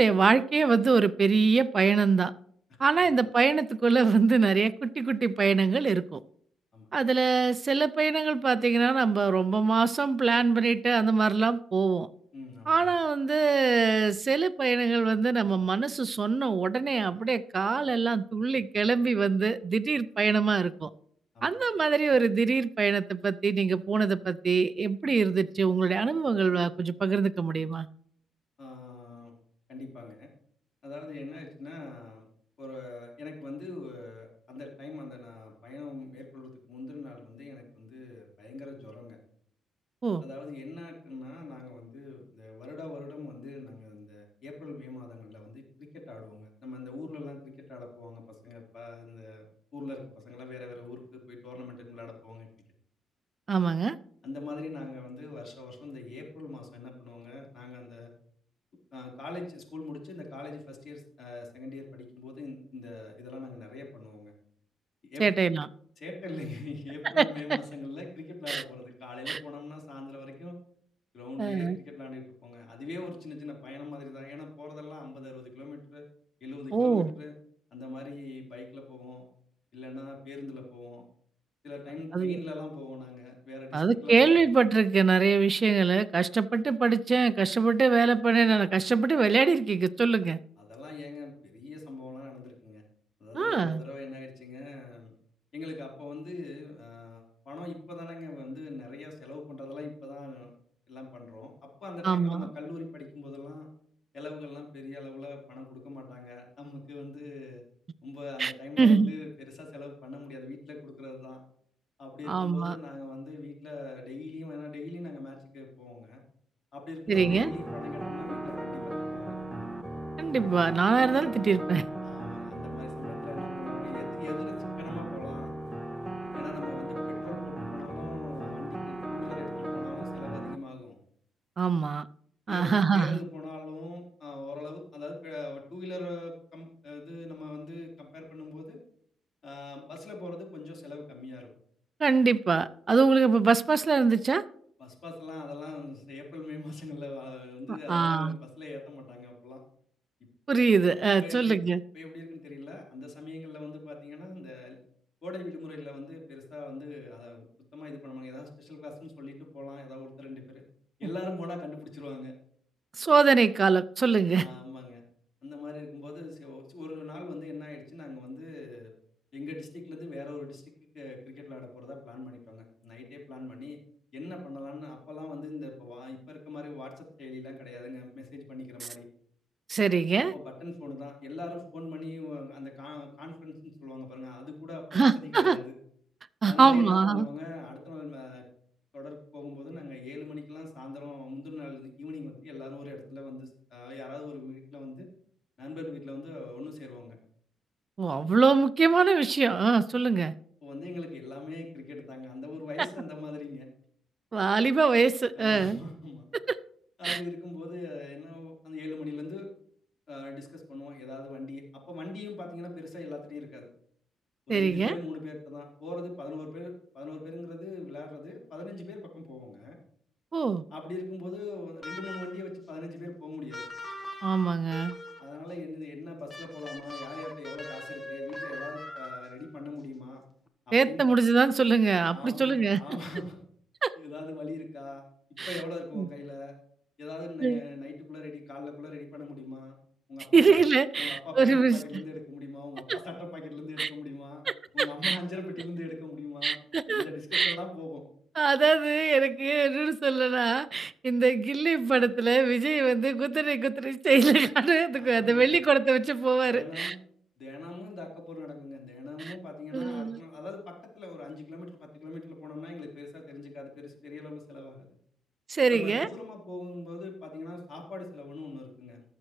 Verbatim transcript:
என் வாழ்க்கையே வந்து ஒரு பெரிய பயணம் தான். ஆனா, இந்த பயணத்துக்குள்ள வந்து நெறைய குட்டி, குட்டி பயணங்கள் இருக்கும். ஆமா. அதுல சில பயணங்கள் பார்த்தீங்கன்னா, நம்ப ரொம்ப மாசம் பிளான் பண்ணிட்டு அந்த மாரிலாம் போவோம். ம். ஆமா. ஆனா வந்து சில பயணங்கள் வந்து நம்ம மனசு சொன்ன உடனே அப்படியே காலெல்லாம் துள்ளி கிளம்பி வந்து திடீர் பயணமா இருக்கும். ஆமா. அந்த மாதிரி ஒரு திடீர் பயணத்த பத்தி, நீங்க போனத பத்தி எப்படி இருந்துச்சு? உங்களுடைய அனுபவங்கள் வ கொஞ்சம் பகிர்ந்துக்க முடியுமா? ஆ கண்டிப்பாங்க. அதாவது என்ன ஆச்சுன்னா, ஒரு எனக்கு வந்து அந்த டைம் அந்த நான் பயணம் மேற்கொள்வதற்கு முந்தின நாள் வந்து எனக்கு வந்து பயங்கர ஜுரங்க. ஓ! அதாவது என்ன ஆச்சுன்னா, நாங்க வந்து இந்த வருடா வருடம் வந்து நாங்க இந்த ஏப்ரல், மே மாதங்கள்ல வந்து கிரிக்கெட் ஆடுவோங்க. நம்ம இந்த ஊர்லலாம் கிரிக்கெட் ஆட போவாங்க பசங்க. ப இந்த ஊர்ல இருக்க பசங்கலாம் வேற வேற ஊருக்கு போய் டோர்னமெண்ட்டுன்னு விளையாட போவாங்க கிரிக்கெட். ஆமாங்க. அந்த மாதிரி நாங்க வந்து வருஷம் வருஷம் இந்த ஏப்ரல் மாசம் என்ன பண்ணுவோங்க, நாங்க அந்த அ காலேஜ் ஸ்கூல் முடிச்சு இந்த காலேஜ் ஃபர்ஸ்ட் இயர், அ செகண்ட் இயர் படிக்கும்போது இந்த இந்த இதெல்லாம் நாங்க நெறைய பண்ணுவோங்க. ஏப் சேட்டையெல்லாம். சேட்டை இல்லைங்க. ஏப்ரல், மே மாசங்கள்ல கிரிக்கெட் விளையாட போறது. காலையில போனோம்னா சாயந்தரம் வரைக்கும் கிரவுண்ட்லயே அ. கிரிக்கெட் விளையாண்டுட்டு இருப்போங்க. அதுவே ஒரு சின்ன சின்ன பயணம் மாதிரி தான். ஏன்னா போறதெல்லாம் ஐம்பது, அறுபது கிலோமீட்டரு, எழுபது ஓ! கிலோமீட்டரு அந்த மாரி பைக்ல போவோம். இல்லன்னா பேருந்துல போவோம். சில டைம் அது ட்ரெயின்லலாம் போவோம் நாங்க. வேற அது டிஸ்ட்ரிக்ட்ல போவோம். கேள்விப்பட்டுருக்கேன் நெறைய விஷயங்கள. கஷ்டப்பட்டு படிச்சேன், கஷ்டப்பட்டு வேலை பண்ணேன். நான் கஷ்டப்பட்டு விளையாடியிருக்கீங்க. சொல்லுங்க. அதெல்லாம் ஏங்க பெரிய சம்பவம்லாம் நடந்திருக்குங்க. ஆ. அதாவது ஒரு தடவ என்ன ஆயிடுச்சுங்க, எங்களுக்கு அப்போ வந்து அ பணம் இப்ப தானங்க வந்து நெறைய செலவு பண்றதெல்லாம் இப்ப தான் எல்லாம் பண்றோம். அப்ப அந்த டைம்ல ஆமா. நம்ம கல்லூரி படிக்கும்போதெல்லாம் செலவுகள்லாம் பெரிய அளவுல பணம் குடுக்க மாட்டாங்க. நமக்கு வந்து ரொம்ப அந்த டைம்ல வந்து பெருசா செலவு பண்ண முடியாது. வீட்ல குடுக்குறது தான். அப்படி இருக்கும்போது ஆமா. நாங்க வந்து வீட்ல டெய்லியும் ஏன்னா டெய்லியும் நாங்க மேட்ச்சுக்கு போவோங்க. அப்படி இருக்கும்போது சரிங்க. டெய்லியும் பணம் கேட்டோம்னா வீட்ல கண்டிப்பா திட்டுவாங்க. கண்டிப்பா. நானா இருந்தாலும் திட்டியிருப்பேன். ஆமாங்க. அந்த மாரி சமயத்துல என்ன பண்ணுவோங்க, எது எதுல சிக்கனமா போலாம்? ஏன்னா நம்ம வந்து பெட்ரோல் போட்டு போனாலும், வண்டிக்கு டூ வீலர் எடுத்துட்டு போனாலும் செலவு அதிகமாகும். ஆமா. பேருந்து பேருந்து போனாலும் அ ஓரளவு அதாவது ப டூ வீலர் கம் இது நம்ம வந்து கம்பேர் பண்ணும்போது, அ பஸ்ல போறது கொஞ்சம் செலவு கம்மியா இருக்கும். கண்டிப்பா. அது உங்களுக்கு இப்ப பஸ் பாஸ்லாம் இருந்துச்சா? பஸ் பாஸ்லாம் அதெல்லாம் ஏப்ரல், மே மாசங்கள்ல அ வந்து ஆ. அதெல்லாம் பஸ்ல ஏத்த மாட்டாங்க அப்பலாம். இப் புரியுது. அ இப்ப எப்படி சொல்லுங்க. இப்ப எப்படி இருக்குன்னு தெரியல. அந்த சமயங்கள்ல வந்து பார்த்தீங்கன்னா, இந்த கோடை விடுமுறையில வந்து பெருசா வந்து அத சுத்தமா இது பண்ண மாட்டாங்க. ஏதாவது ஸ்பெஷல் கிளாஸ்ன்னு சொல்லிட்டு போலாம். ஏதாவது ஒருத்தர் ரெண்டு பேரு. எல்லாரும் போனா கண்டுபிடிச்சுருவாங்க. சோதனை காலம். சொல்லுங்க. ஆமாங்க. அந்த மாரி இருக்கும்போது ச ஒரு நாள் வந்து என்ன ஆயிடுச்சு, நாங்க வந்து எங்க டிஸ்ட்ரிக்ட்லேருந்து வேற ஒரு டிஸ்ட்ரிக்ட்க்கு கிரிக்கெட் விளையாட போறதா பிளான் பண்ணிட்டோங்க. நைட்டே பிளான் பண்ணி என்ன பண்ணலான்னு அப்பலாம் வந்து இந்த இப்ப வா இப்ப இருக்க மாரி WhatsApp செயலிலாம் கிடையாதுங்க. மெசேஜ் பண்ணிக்கிற மாரி. சரிங்க. அப்போ பட்டன் ஃபோனு தான். எல்லாரும் ஃபோன் பண்ணி வ அந்த கா கான்ஃபரன்ஸ்ன்னு சொல்லுவாங்க பாருங்க. அது கூட அப்ப வசதி கிடையாது. அதனால என்ன ஆமா. பண்ணுவோங்க, அடுத்த நாள் ம தொடருக்கு போகும்போது நாங்க ஏழு மணிக்கெல்லாம் சாயந்தரம் முந்தின நாள் ஈவினிங் வந்து எல்லாரும் ஒரு இடத்துல வந்து அ யாராவது ஒரு வீட்ல வந்து நண்பர் வீட்ல வந்து ஒண்ணு சேருவோங்க. ஓ! அவ்ளோ முக்கியமான விஷயம். ஆ சொல்லுங்க. அப்போ வந்து எங்களுக்கு எல்லாமே கிரிக்கெட் தாங்க. அந்த ஒரு வயசு அந்த மாதிரிங்க. வாலிப வயசு. அ. ஆமா. அப்படி இருக்கும்போது என்ன அந்த ஏழு மணிலேருந்து அ டிஸ்கஸ் பண்ணுவோம். ஏதாவது வண்டி அப்ப வண்டியும் பார்த்தீங்கன்னா, பெருசா எல்லாத்துட்டயும் இருக்காது. ஒரு ரெண்டு சரிங்க. பேரு, மூணு பேர்ட்ட தான். போறது பதினொன்று பேரு பதினொன்று பேருங்கிறது விளையாடுறது. பதினைந்து பேர் பக்கம் போவோங்க. ஓ! அப்படி இருக்கும்போது ரெண்டு, மூணு வண்டிய வச்சு பதினைந்து பேர் போ முடியாது. ஆமாங்க. அதனால என்னது என்ன பஸ்ல போலாமா? யார் யார்ட்ட எவ்வளோ காசு இருக்கு? வீட்ல ஏதாவது அ ரெடி பண்ண முடியுமா? அப்படின்னு சேர்த்த பா முடிஞ்சுதான்னு சொல்லுங்க. அப்படி ஆமா, சொல்லுங்க. ஆமா. ஏதாவது வழி இருக்கா? இப்ப எவ்வளோ இருக்கு ம். உன் கையில? ஏதாவது நை நைட்டுக்குள்ள ரெடி காலைலக்குள்ள ரெடி பண்ண முடியுமா? உங்க அப்பா ப இருங்கள உங்க அப்பா ஒரு பேண்ட் விஷ் பாக்கெட்லேருந்து எடுக்க முடியுமா? உங்க அப்பா சட்ட பாக்கெட்லேருந்து எடுக்க முடியுமா? உங்க அம்மா அஞ்சர பெட்டியிலேருந்து எடுக்க முடியுமா? இந்த டிஸ்கஷன்லாம் போகும். அதாவது எனக்கு என்னன்னு சொல்லனா, இந்த கில்லி படத்துல விஜய் வந்து குதிரை குதிரை ஸ்டைல்ல அதுக்கு அந்த ஆமாங்க. வெள்ளி குடத்த வச்சு போவாரு. தினமும் தினமும் இந்த அக்கப்போர் நடக்குங்க. தினமும் பார்த்தீங்கன்னா, ம். அடுத்த நாள் அதாவது பக்கத்துல ஒரு அஞ்சு கிலோமீட்டர், பத்து கிலோமீட்டர்ல போனோம்னா, எங்களுக்கு பெருசா தெரிஞ்சுக்காது. பெருசு பெரிய அளவுல செலவாகாது. நம்ம சரிங்க. தூரமா போகும்போது பார்த்தீங்கன்னா, சாப்பாடு செலவுன்னு ஒண்ணு இருக்குங்க.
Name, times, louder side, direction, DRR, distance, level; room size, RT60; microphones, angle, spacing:
voice 1, 0.0-2.3 2.8-6.2 6.9-12.1 12.7-20.9 21.4-27.9 40.0-40.2 53.5-54.0 65.2-65.7 67.2-67.3 68.5-68.6 69.3-69.4 71.4-71.8 76.7-77.1 82.1-82.4 83.7-90.4 93.3-93.8 102.0-102.5 108.4-108.5 108.8-109.1 112.3-112.7 117.1-117.5 120.2-121.8 131.6-132.1 132.5-133.2 142.0-144.4 147.7-148.4 150.5-151.8 163.0-164.5 179.7-180.3 184.9-185.6 186.4-187.3 198.0-200.3 204.3-205.8 206.3-206.6 207.0-207.2 214.5-214.9 220.3-220.6 224.2-224.9 230.7-232.8 233.8-233.9 235.4-235.6 236.0-236.1 237.4-237.6 240.3-241.8 242.9-243.0 243.8-243.9 244.8-245.2 246.4-247.0 247.3-247.6 248.4-257.0 259.2-259.3 259.7-260.2 265.5-266.1, right 5 dB, 35° right, 15 dB, 0.4 m, -24 dB
voice 2, 12.3-12.9 21.3-21.6 28.6-29.3 29.7-30.3 30.8-32.3 32.6-39.2 40.2-49.4 49.7-52.5 54.2-58.1 58.9-64.3 65.0-65.2 66.0-70.6 71.1-76.0 76.4-77.3 77.7-79.2 79.7-81.0 81.6-84.4 90.6-92.8 93.2-95.1 95.5-100.5 100.9-103.7 104.1-107.6 108.0-111.4 112.0-116.2 116.7-119.3 122.0-125.5 126.3-131.0 132.5-138.8 139.4-141.5 144.8-149.6 151.2-151.6 151.9-154.8 155.2-157.5 157.7-160.6 161.0-162.3 164.3-165.0 165.4-168.9 169.3-173.8 174.1-179.1 180.2-185.7 186.4-188.4 188.9-195.1 195.6-197.2 200.6-203.7 205.3-206.3 207.0-209.5 210.1-213.7 214.5-219.8 220.7-223.7 225.2-230.2 230.7-231.0 232.1-233.4 234.0-235.0 235.5-236.5 237.0-239.8 240.1-240.6 241.0-244.4 244.7-246.6 246.9-248.0 254.9-255.6 256.4-257.0 257.4-264.9 265.7-269.0, left 2 dB, 55° left, -1 dB, 4.1 m, -42 dB
sound 1, 117.1-130.6, right 1 dB, 10° right, 0.8 m, -37 dB
sound 2, 221.8-222.5 223.5-225.3 226.3-229.5, left 1 dB, 15° left, 1.5 m, -41 dB
19.0 x 7.5 x 3.2 m, 0.64 s
cardioid pair, 90°, 0 cm